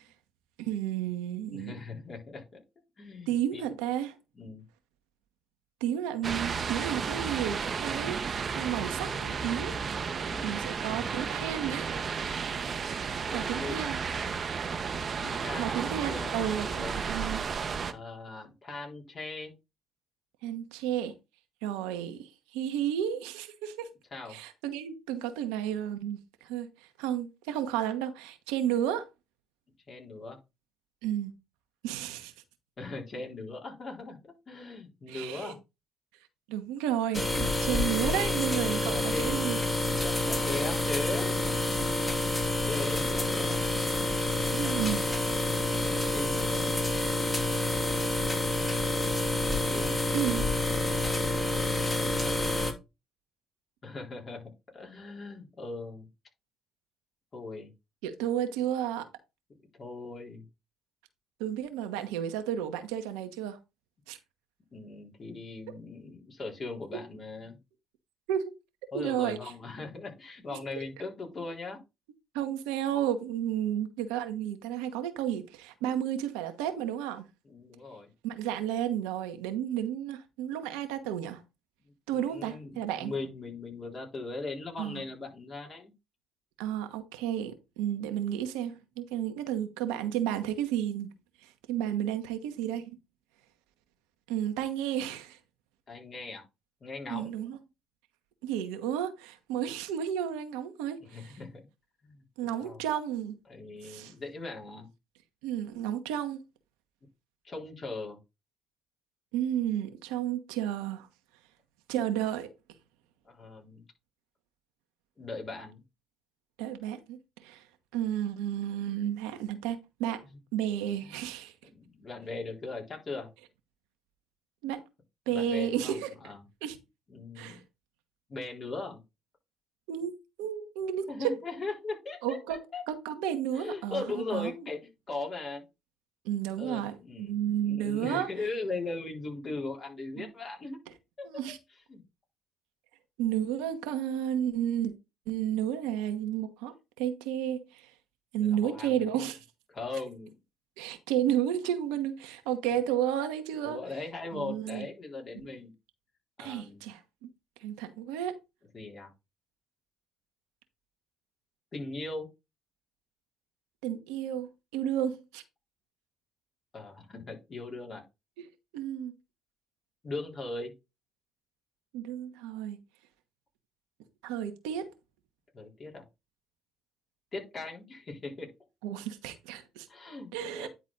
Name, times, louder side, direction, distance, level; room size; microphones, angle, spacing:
voice 1, 0.6-1.7 3.3-4.1 5.8-9.7 10.1-10.2 10.4-12.0 13.0-14.0 15.6-17.4 20.4-21.1 21.6-23.9 24.3-26.7 27.0-29.1 31.0-31.3 31.8-32.3 35.1-35.5 36.5-39.6 44.5-45.1 50.1-50.5 58.0-59.0 61.4-63.6 64.1-64.2 68.3-68.5 68.9-69.5 70.5-70.6 72.3-77.2 78.2-81.4 82.1-83.1 84.8-85.0 86.6-91.1 91.4-92.8 94.3-95.4 97.1-97.6 98.4-101.4 102.4-103.3 103.8-104.1 105.4-106.4 109.3-111.1 111.9-112.5 116.6-117.6 117.9-120.2 120.5-121.5 124.6-124.8 125.3-126.2 126.6-126.8 127.4-127.6 129.9-130.1 130.4-131.3 132.2-134.0 134.3-134.5 136.2-138.3 140.2-140.3 141.2-141.6 143.2-144.9 145.3-147.9 148.3-149.4 150.8-153.8 154.3-154.9 156.4-157.0 157.6-158.4 163.8-165.4 168.7-169.1 171.9-172.8 174.2-174.9 178.8-179.9 180.3-180.7, right 10 dB, 80° right, 1.1 m, -32 dB
voice 2, 1.4-2.6 3.0-3.8 4.4-4.6 10.2-10.6 13.2-13.8 15.2-17.0 17.9-19.5 24.1-24.4 29.9-30.4 32.8-35.6 38.7-39.5 39.9-41.4 42.6-43.6 45.5-46.8 49.7-51.6 52.0-52.7 53.8-56.1 57.3-57.7 59.8-60.4 64.7-67.6 68.9-71.8 77.5-78.1 82.1-85.9 95.9-96.4 96.8-97.3 101.1-101.7 102.0-102.2 102.6-102.8 103.5-104.9 107.4-108.2 113.3-113.8 115.2-115.8 121.0-121.2 121.7-123.3 125.3-126.4 127.1-127.6 128.3-129.0 131.1-132.9 133.5-134.8 135.1-135.6 136.6-140.8 141.2-141.4 141.9-142.0 148.4-149.3 149.7-150.3 153.7-155.7 156.4-156.9 158.7-159.1 161.7-162.3 166.7-168.0 170.0-170.7 175.5-176.0 177.3-178.5 179.9-180.7, left 3 dB, 45° left, 3.8 m, -39 dB
sound 1, 6.2-17.9, right 5 dB, 45° right, 1.0 m, -33 dB
sound 2, 37.1-52.7, left 2 dB, 20° left, 2.4 m, -28 dB
10.0 x 4.1 x 3.9 m
hypercardioid pair, 55°, 0 cm